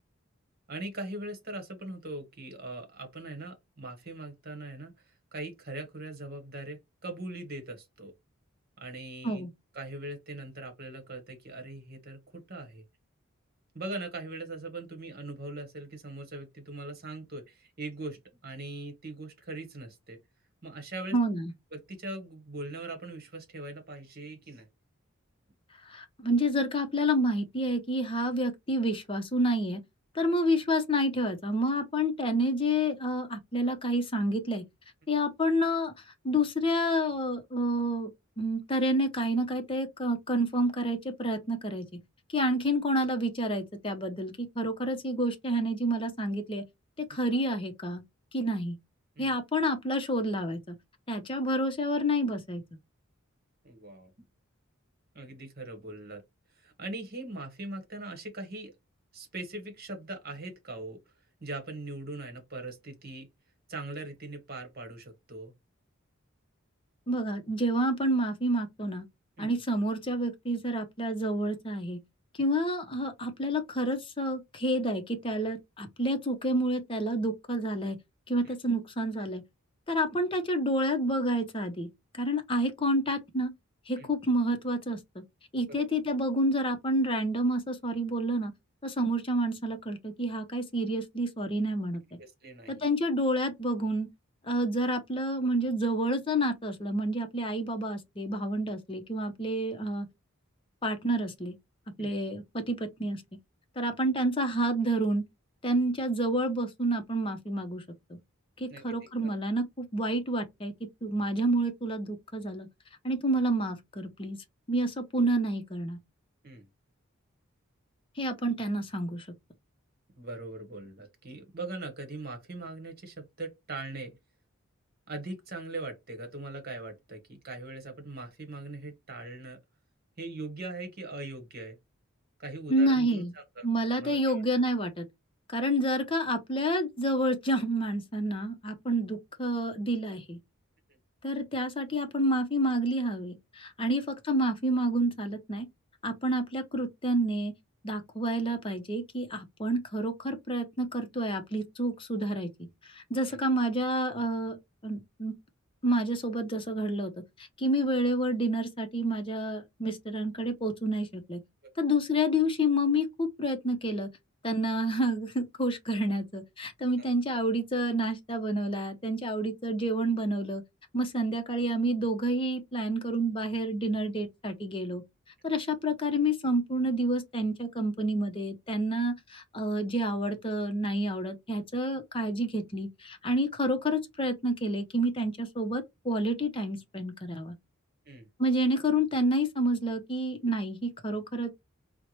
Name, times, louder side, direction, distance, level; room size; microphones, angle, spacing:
voice 1, 0.7-4.9 5.3-8.1 8.8-9.5 9.7-12.8 13.7-20.2 20.6-21.2 21.7-24.7 49.2-49.3 53.6-54.1 55.1-56.2 56.6-58.7 59.1-61.0 61.4-63.3 63.7-65.5 69.4-69.5 84.0-84.1 85.7-85.9 92.2-92.9 102.0-102.1 108.7-108.8 109.2-109.4 116.4-116.6 120.2-124.2 125.1-129.6 130.2-131.8 132.4-133.7 134.0-134.4 153.3-153.4 167.0-167.1 188.0-188.3, right 2 dB, 45° right, 1.1 m, -41 dB
voice 2, 21.1-21.5 25.8-29.8 30.1-34.6 35.1-35.9 36.2-38.1 38.4-41.8 42.3-46.6 47.0-48.0 48.3-48.8 49.2-50.8 51.1-52.6 67.1-69.1 69.4-72.0 72.4-78.0 78.3-79.4 79.9-81.9 82.2-83.5 83.9-85.2 85.5-88.5 88.8-92.0 92.7-94.1 94.4-100.1 100.8-101.5 102.0-103.2 103.8-105.2 105.6-107.8 108.1-108.2 108.6-110.7 111.0-112.7 113.0-116.0 118.2-119.3 132.7-133.3 133.6-135.1 135.5-140.4 141.2-145.7 146.0-147.5 147.8-152.5 152.8-154.6 154.8-155.4 155.8-157.1 157.4-161.4 161.8-164.1 164.4-170.6 170.9-175.0 175.4-187.5 188.4-191.6, right 1 dB, 25° left, 0.7 m, -29 dB
4.4 x 2.1 x 3.0 m
head